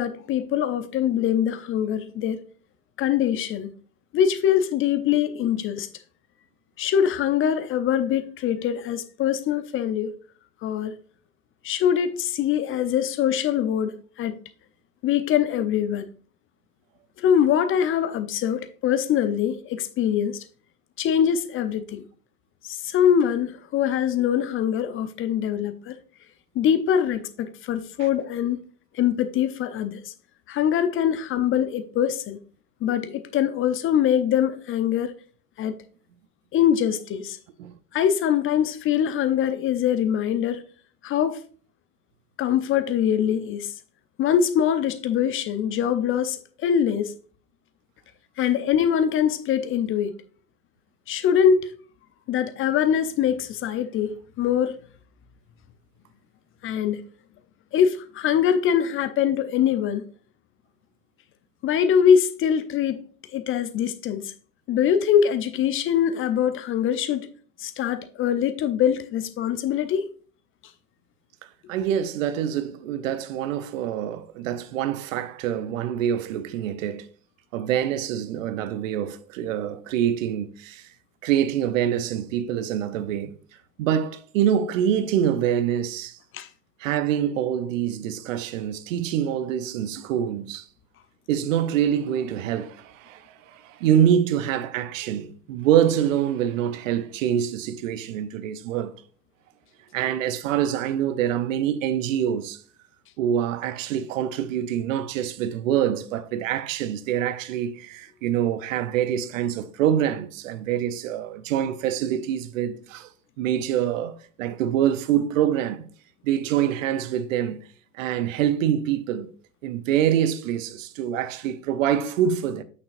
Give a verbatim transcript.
that people often blame the hunger their condition, which feels deeply unjust. Should hunger ever be treated as personal failure, or should it see as a social word at weaken everyone? From what I have observed, personally experienced, changes everything. Someone who has known hunger often develop a deeper respect for food and empathy for others. Hunger can humble a person, but it can also make them anger at injustice. I sometimes feel hunger is a reminder how comfort really is. One small distribution, job loss, illness, and anyone can split into it. Shouldn't that awareness make society more and if hunger can happen to anyone, why do we still treat it as distance? Do you think education about hunger should start early to build responsibility? Uh, yes, that is a, that's one of uh, that's one factor, one way of looking at it. Awareness is another way of cre- uh, creating creating awareness in people is another way. But you know, creating awareness, having all these discussions, teaching all this in schools is not really going to help. You need to have action. Words alone will not help change the situation in today's world. And as far as I know, there are many N G Os who are actually contributing not just with words but with actions. They are actually, you know, have various kinds of programs and various uh, joint facilities with major, like the World Food Program. They join hands with them and helping people in various places to actually provide food for them.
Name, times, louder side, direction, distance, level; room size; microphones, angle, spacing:
voice 1, 0.0-2.4 3.0-3.7 4.1-5.9 6.8-10.1 10.6-10.9 11.6-14.3 15.0-16.1 17.2-20.4 21.0-22.1 22.6-26.0 26.5-28.6 28.9-30.1 30.5-32.4 32.8-35.1 35.6-35.7 36.5-37.4 37.9-40.6 41.0-41.4 42.4-43.7 44.2-47.1 48.4-50.1 51.1-51.7 52.3-54.8 56.6-57.0 57.7-60.1 61.6-63.0 63.3-64.3 64.7-67.3 67.6-70.1 86.3-86.5, left 9 dB, 30° left, 0.6 m, -23 dB
voice 2, 71.7-77.1 77.5-80.9 81.2-83.4 83.8-86.2 86.8-90.7 91.3-98.9 99.9-102.6 103.2-113.1 113.4-115.9 116.2-117.6 117.9-119.3 119.6-122.6, right 10 dB, 60° right, 0.8 m, -25 dB
8.5 x 6.3 x 2.6 m
figure-of-eight pair, 85°, 45 cm